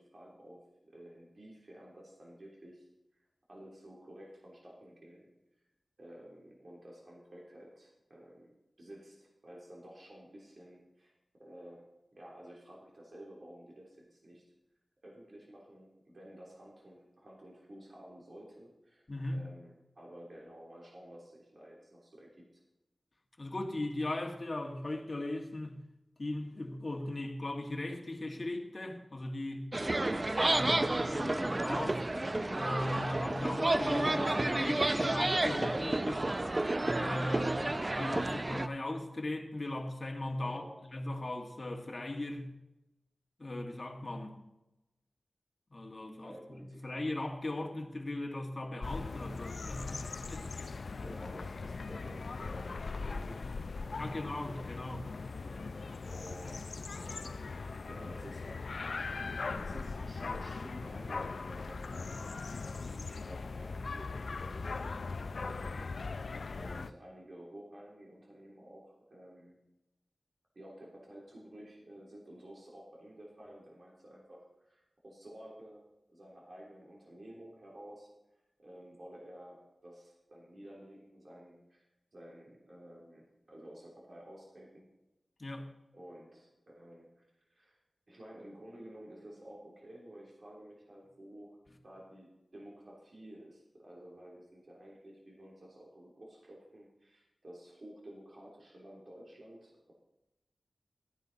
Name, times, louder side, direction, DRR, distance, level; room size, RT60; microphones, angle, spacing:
voice 1, 0.0-2.9 3.5-5.3 6.0-11.1 11.4-14.4 15.0-22.6 40.4-40.8 46.2-47.0 48.6-48.8 49.1-49.3 50.7-53.5 53.8-54.2 55.4-59.0 59.6-64.9 65.4-65.9 66.5-69.6 70.5-78.1 78.6-81.9 82.1-84.9 85.9-87.8 88.1-99.9, right 1 dB, 55° right, -3 dB, 3.2 m, -52 dB
voice 2, 19.1-19.4 23.4-25.8 26.2-29.7 30.5-32.1 32.5-36.3 37.0-42.5 43.4-44.4 45.7-50.8 54.0-55.1 85.4-85.7, left 1 dB, 40° left, 2 dB, 1.8 m, -38 dB
sound 1, 29.7-38.7, right 2 dB, 30° right, 0.5 m, -31 dB
sound 2, 48.8-66.9, left 4 dB, 75° left, 0.4 m, -40 dB
14.0 x 9.6 x 4.1 m, 0.96 s
wide cardioid pair, 85°, 0 cm